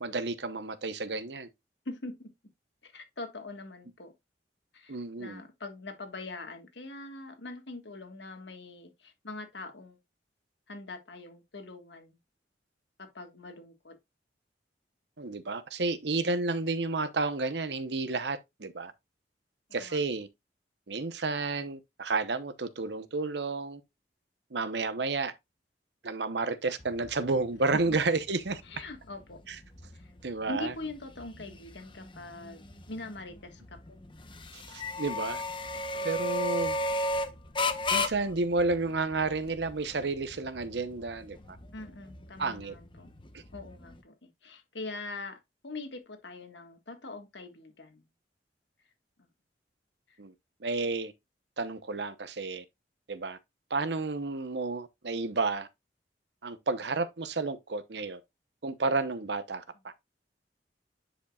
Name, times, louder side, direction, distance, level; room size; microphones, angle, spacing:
voice 1, 0.0-1.5 4.9-5.4 15.2-18.9 19.7-20.3 20.9-23.8 24.5-25.3 26.0-28.6 29.5-29.6 30.2-30.7 34.5-35.4 36.0-36.8 37.9-41.6 42.4-42.7 43.3-43.4 50.2-50.3 50.6-51.1 51.6-52.6 53.1-53.4 53.7-55.7 56.4-58.2 58.6-59.9, right 3 dB, 70° right, 0.9 m, -31 dB
voice 2, 1.8-2.3 2.8-4.1 4.7-10.0 10.7-12.2 13.0-14.0 19.7-20.0 27.7-28.0 28.6-29.4 29.9-30.1 30.5-34.0 35.9-36.4 41.7-43.1 43.5-48.0 50.1-50.2, left 2 dB, 85° left, 1.6 m, -43 dB
sound 1, 26.8-44.0, left 2 dB, 30° left, 0.8 m, -36 dB
10.0 x 5.2 x 2.3 m
head